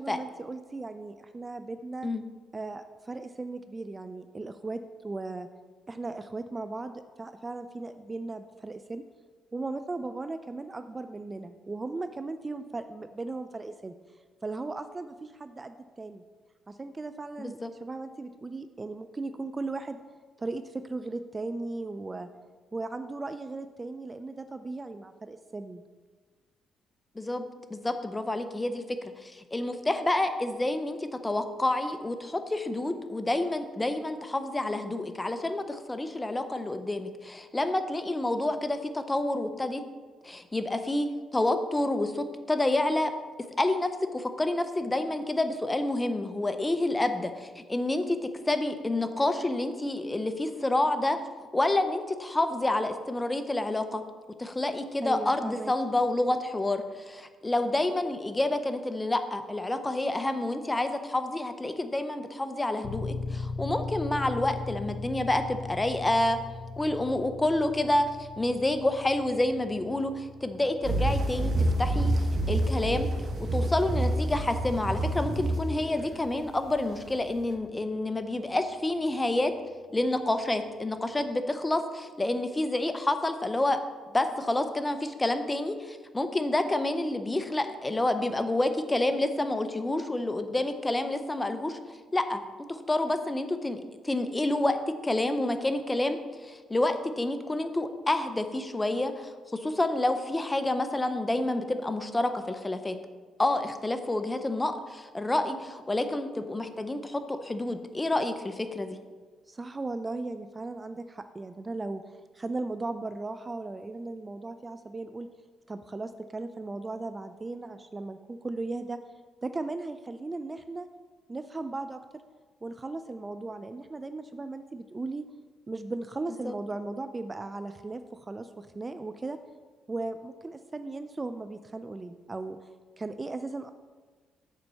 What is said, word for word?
ف زي ما أنتِ قُلتِ يعني إحنا بيننا إمم. آآ فرق سِن كبير، يعني الإخوات وإحنا إخوات مع بعض ف فعلًا فينا بيننا فرق سِن، ومامتنا وبابانا كمان أكبر مننا، وهُم كمان فيهم فرق ب بينهم فرق سِن، فاللي هو أصلًا ما فيش حد قد التاني، عشان كده فعلًا بالضبط. شبه ما أنتِ بتقولي يعني ممكن يكون كل واحد طريقة فكره غير التاني و وعنده رأي غير التاني، لإن ده طبيعي مع فرق السِن. بالضبط، بالضبط، برافو عليكِ، هي دي الفكرة. المفتاح بقى إزاي إن أنتِ تتوقّعي وتحطّي حدود ودايمًا، دايمًا تحافظي على هدوئِك علشان ما تخسريش العلاقة اللي قدّامِك. لمّا تلاقي الموضوع كده فيه تطوُّر وابتدِت يبقى في توتر والصوت ابتدى يعلى، اسألي نفسِك وفكّري نفسِك دايمًا كده بسؤال مهم، هو إيه الأبدى؟ إن أنتِ تكسبي النقاش اللي أنتِ اللي فيه الصراع ده، والّا إن أنتِ تحافظي على استمرارية العلاقة وتخلقي كده أيوه أرض فاهماكِ. صلبة ولغة حوار؟ لو دايمًا الإجابة كانت اللي لأ، العلاقة هي أهم وأنتِ عايزة تحافظي، هتلاقيكِ دايمًا بتحافظي على هدوئِك، وممكن مع الوقت لمّا الدنيا بقى تبقى رايقة والأمو وكُلّه كده مزاجه حلو زي ما بيقولوا، تبدئي ترجعي تاني تفتحي الكلام وتوصلوا لنتيجة حاسمة. على فكرة ممكن تكون هي دي كمان أكبر المشكلة، إن إن ما بيبقاش في نهايات للنقاشات، النقاشات بتخلص لإن في زعيق حصل، فاللي هو بس خلاص كده ما فيش كلام تاني. ممكن ده كمان اللي بيخلق اللي هو بيبقى جواكِ كلام لسه ما قُلتيهوش واللي قدّامِك كلام لسه ما قالهوش، لأ، أنتم اختاروا بس إن أنتم تن تنقلوا وقت الكلام ومكان الكلام لوقت تاني تكونوا أنتم أهدى فيه شوية، خصوصًا لو في حاجة مثلًا دايمًا بتبقى مشتركة في الخلافات. آه، اختلاف في وجهات الن الرأي، ولكن تبقوا محتاجين تحطّوا حدود. إيه رأيِك في الفكرة دي؟ صح والله، يعني فعلًا عندِك حق، يعني أنا لو خدنا الموضوع بالراحة ولو لقينا إن الموضوع فيه عصبية نقول طب خلاص نتكلم في الموضوع ده بعدين عشان لمّا نكون كُلّه يهدى، ده كمان هيخلّينا إن إحنا نفهم بعض أكتر ونخلّص الموضوع، لإن إحنا دايمًا شبه ما أنتِ بتقولي مش بنخلّص بالضبط. الموضوع، الموضوع بيبقى على خلاف وخلاص وخناق وكده، وممكن أساسًا ينسوا هُم بيتخانقوا ليه، أو كان إيه أساسًا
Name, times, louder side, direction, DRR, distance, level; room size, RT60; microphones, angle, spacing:
voice 1, 0.0-2.1 2.5-5.5 5.9-9.0 9.5-13.9 14.4-16.2 16.7-20.0 20.4-22.3 22.7-25.8 55.0-55.7 109.5-112.0 112.3-115.3 115.7-119.0 119.4-120.9 121.3-122.0 122.6-125.3 125.7-129.4 129.9-133.7, right 3 dB, 25° right, 10 dB, 0.3 m, -37 dB
voice 2, 17.4-17.7 27.2-39.8 40.2-41.1 41.3-43.1 43.6-48.2 48.5-51.2 51.5-54.0 54.4-66.4 66.8-71.5 71.8-72.1 72.5-73.1 73.5-79.5 79.9-83.8 84.1-91.8 92.1-92.4 92.7-103.0 103.4-109.0 126.4-126.5, left 2 dB, 15° left, 8 dB, 0.6 m, -28 dB
sound 1, 62.8-77.3, left 3 dB, 55° left, 0.7 m, -40 dB
sound 2, 70.8-77.5, right 1 dB, 50° right, 1.1 m, -28 dB
6.9 x 4.4 x 6.8 m, 1.4 s
cardioid pair, 90°, 0 cm